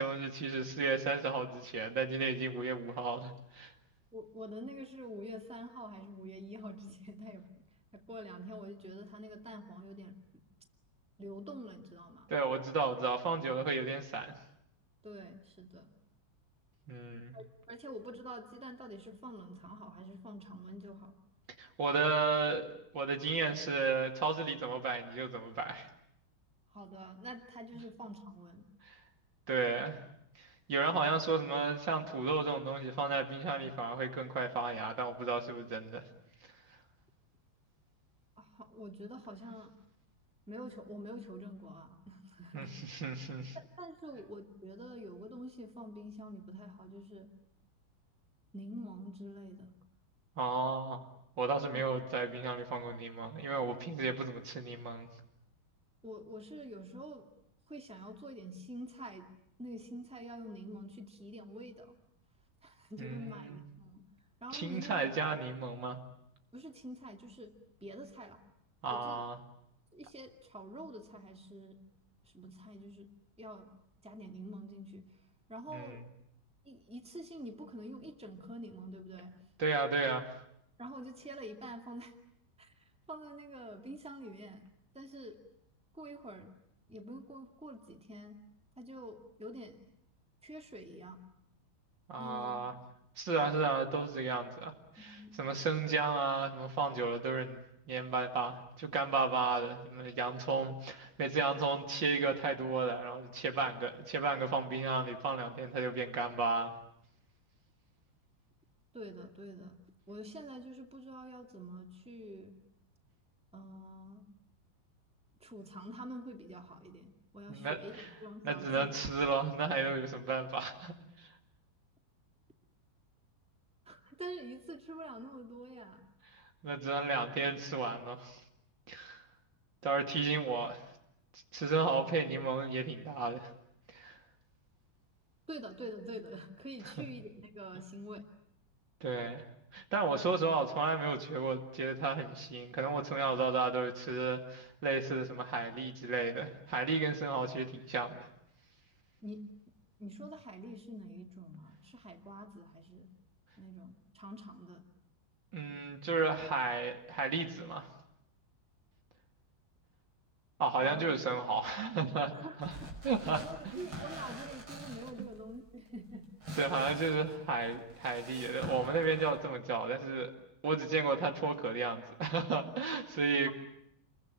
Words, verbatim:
是其实四月三十号之前，但今天已经五月五号了。我我的那个是五月三号还是五月一号之前，它也才过了两天，我就觉得它那个蛋黄有点流动了，你知道吗？对，我知道，我知道，放久了会有点散。对，是的。嗯，而且我不知道鸡蛋到底是放冷藏好还是放常温就好。我的我的经验是，超市里怎么摆你就怎么摆。好的，那它就是放常温。对，有人好像说什么像土豆这种东西放在冰箱里反而会更快发芽，但我不知道是不是真的。好，我觉得好像没有求，我没有求证过啊。但但是我觉得有个东西放冰箱里不太好，就是柠檬之类的。哦，我倒是没有在冰箱里放过柠檬，因为我平时也不怎么吃柠檬。我我是有时候会想要做一点新菜，那个新菜要用柠檬去提一点味道，就会买柠嗯，檬。然后青柠檬菜加柠檬吗？不是青菜，就是别的菜啦。我记得啊，一些炒肉的菜还是什么菜，就是要加点柠檬进去。然后嗯，一一次性你不可能用一整颗柠檬，对不对？对呀，对呀，然后我就切了一半放在放在那个冰箱里面，但是过一会儿也不用过过了几天，它就有点缺水一样。你你啊，是啊，是啊，都是这个样子啊。什么生姜啊，什么放久了都是黏巴巴，就干巴巴的。什么洋葱，每次洋葱切一个太多了，然后就切半个，切半个放冰箱里放两天，它就变干巴。对的对的，我现在就是不知道要怎么去，嗯、储藏它们会比较好一点。我要那学一点这种那只能小技吃了，那还能有什么办法？但是一次吃不了那么多呀。那只能两天吃完了。倒是提醒我，吃生蚝配柠檬也挺搭的。对的对的对的，可以去一点那个腥味。对，但我说实话，我从来没有觉过，觉得它很腥。可能我从小到大都是吃类似的什么海蛎之类的，海蛎跟生蚝其实挺像的。你你说的海蛎是哪一种啊？是海瓜子还是那种长长的？嗯，就是海海蛎子嘛。啊，好像就是生蚝。我我脑子里其实没有这个东西。对，好像就是海海蛎，我们那边叫这么叫，但是我只见过它脱壳的样子，所以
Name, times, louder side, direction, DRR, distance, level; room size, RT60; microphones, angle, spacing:
voice 1, 0.0-3.7 12.3-14.4 16.9-17.4 21.6-22.7 22.9-25.9 28.8-29.0 29.5-30.0 30.4-36.0 42.5-43.6 50.4-51.1 51.4-55.1 63.0-63.6 64.5-66.0 68.8-69.4 75.7-75.9 79.6-80.3 92.1-92.7 93.2-97.6 97.9-106.7 117.5-118.1 118.4-121.3 126.3-128.4 128.9-129.2 129.8-130.8 131.5-133.5 133.9-134.1 136.8-137.0 139.0-139.4 139.7-148.3 155.5-157.9 160.6-162.3 162.6-162.7 163.0-163.8 165.2-165.3 166.6-170.3 170.6-173.5, right 4 dB, 60° right, 6 dB, 3.0 m, -33 dB
voice 2, 4.1-7.5 7.9-10.4 11.2-12.3 15.0-15.9 17.3-21.2 26.7-28.7 38.4-39.7 40.5-42.8 43.5-47.3 48.5-49.8 51.7-51.8 56.0-57.3 57.7-59.3 59.6-61.9 62.6-64.0 64.4-65.2 66.5-67.5 67.8-68.4 68.9-69.2 69.9-71.8 72.2-73.1 73.4-73.7 74.0-75.0 75.5-76.0 76.6-79.4 80.8-82.1 82.6-84.6 84.9-85.4 85.9-86.5 86.9-88.4 88.8-89.8 90.4-91.2 92.2-92.6 95.0-95.3 108.9-109.8 110.1-112.6 113.5-114.2 115.4-119.1 123.9-126.0 135.5-138.2 149.2-149.4 150.0-153.1 153.6-154.9 160.8-161.0 162.3-162.9 163.4-166.3, equal, 5° right, 5 dB, 2.2 m, -47 dB
sound 1, 162.6-169.4, equal, 80° right, 6.7 m, -46 dB
29.5 x 22.5 x 8.9 m, 0.74 s
omnidirectional pair, 2.2 m